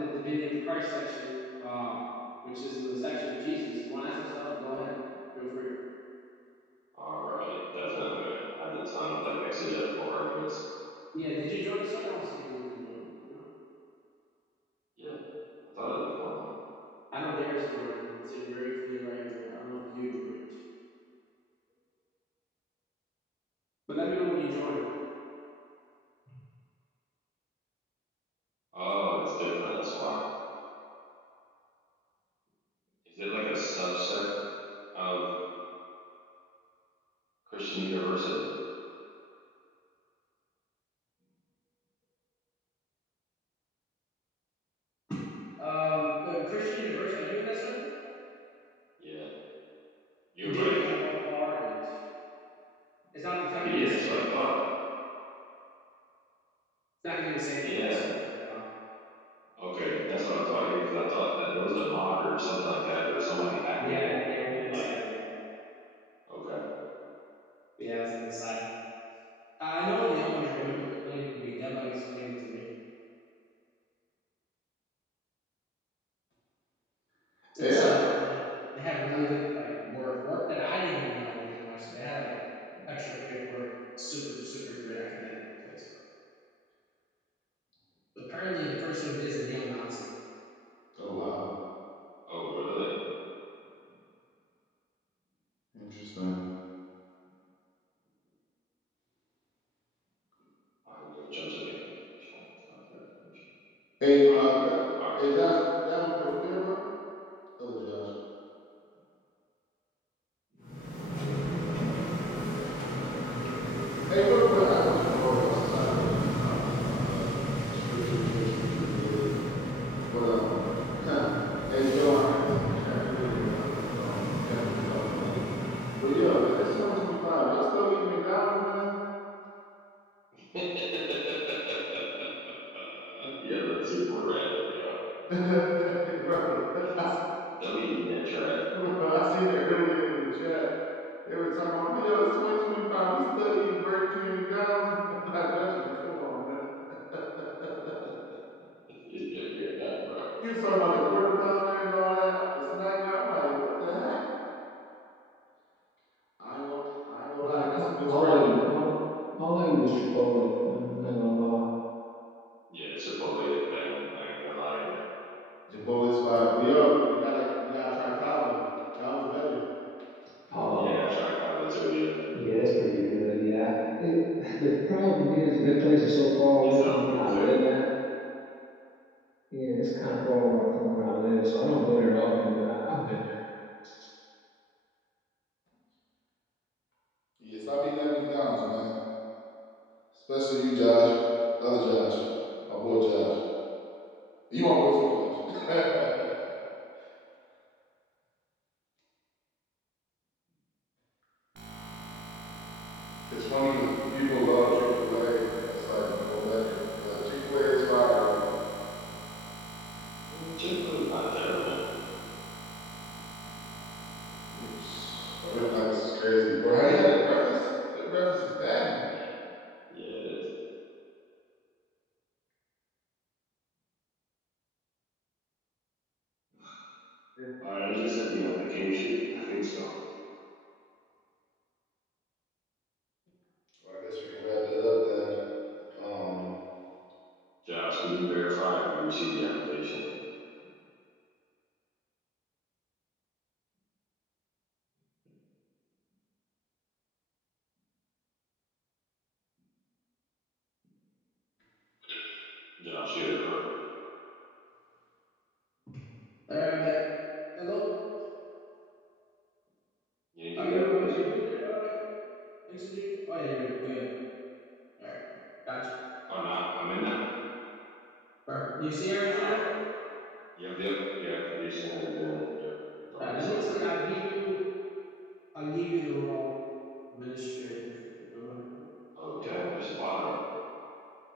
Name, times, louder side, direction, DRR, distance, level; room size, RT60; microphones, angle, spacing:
voice 1, 0.0-2.0 2.4-4.9 5.3-5.7 11.1-13.4 17.1-20.4 23.9-24.8 45.1-45.2 45.6-47.8 50.4-52.0 53.1-54.3 57.0-58.6 63.8-65.3 67.8-68.7 69.6-72.6 77.5-78.4 78.7-82.3 82.9-83.7 84.0-85.8 88.2-90.1 255.9-256.0 256.5-257.0 257.6-257.8 260.6-262.0 262.7-264.1 265.0-265.2 265.7-265.9 268.5-269.6 273.2-274.6 275.5-276.5 277.1-278.9 279.4-279.5 279.9-280.0, equal, 10° left, -15 dB, 0.9 m, -34 dB
voice 2, 6.9-10.6 15.0-15.2 15.7-16.5 28.7-30.2 33.1-34.2 34.9-35.3 37.5-38.4 49.0-49.3 50.3-50.9 53.6-54.6 57.6-58.1 59.6-64.9 66.3-66.6 70.0-70.9 92.3-92.9 100.8-101.8 102.2-102.4 102.9-103.0 104.3-105.2 130.3-134.9 136.8-136.9 137.6-138.6 148.0-148.1 148.9-150.2 150.9-151.0 162.7-165.0 170.7-172.2 176.6-177.5 210.3-211.8 219.1-219.3 219.9-220.5 226.6-226.9 227.6-229.9 237.6-240.0 252.8-253.6 260.4-261.1 266.3-267.2 269.3-269.6 270.6-272.7 273.0-273.8 279.1-280.3, equal, 45° right, -11 dB, 1.1 m, -33 dB
voice 3, 91.0-91.5 95.7-96.4 104.0-104.7 105.2-106.7 107.6-108.0 113.9-117.3 117.7-119.2 120.1-120.6 120.9-121.2 121.7-125.4 126.0-128.9 135.3-137.0 138.7-140.6 141.3-145.0 145.2-146.6 150.4-154.2 156.4-156.8 157.1-158.4 165.7-168.6 169.0-169.6 187.4-188.9 190.3-191.1 191.6-192.2 192.7-193.4 194.5-196.5 203.3-203.9 204.1-206.7 207.0-208.4 214.5-219.0 227.4-227.5 233.8-235.4 235.9-236.5 252.1-252.4, equal, 85° left, -9 dB, 0.9 m, -27 dB
sound 1, 110.6-127.3, equal, 45° left, 0.6 m, -33 dB
voice 4, 158.1-158.9 159.4-161.6 170.5-171.0 172.3-177.8 179.5-183.3, equal, 70° left, -10 dB, 1.2 m, -26 dB
sound 2, 201.5-215.8, right 2 dB, 75° right, 0.5 m, -43 dB
3.2 x 2.7 x 2.6 m, 2.5 s
wide cardioid pair, 70°, 19 cm